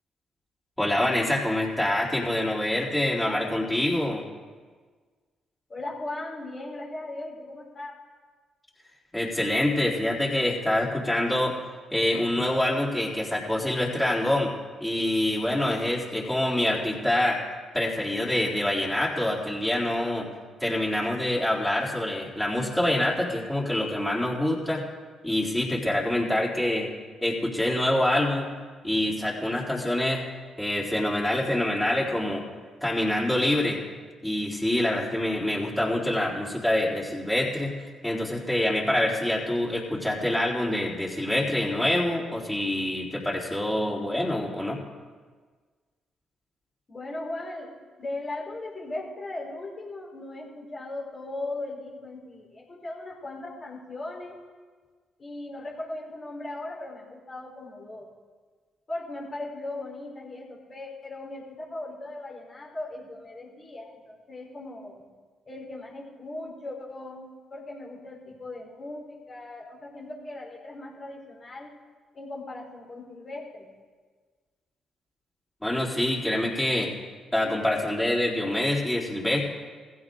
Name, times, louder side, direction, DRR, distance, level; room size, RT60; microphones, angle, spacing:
voice 1, 0.8-4.2 9.1-11.5 11.9-14.5 14.8-17.4 17.7-20.3 20.6-24.8 25.2-26.9 27.2-28.5 28.8-30.3 30.6-32.4 32.8-33.8 34.2-37.7 38.0-44.8 75.6-76.9 77.3-79.5, left 1 dB, 10° left, -5 dB, 4.0 m, -26 dB
voice 2, 5.7-8.0 46.9-47.7 48.0-54.4 55.2-58.1 58.9-65.0 65.4-71.7 72.1-73.7, left 2 dB, 40° left, -3 dB, 4.3 m, -38 dB
16.0 x 15.0 x 3.9 m, 1.5 s
hypercardioid pair, 45°, 0 cm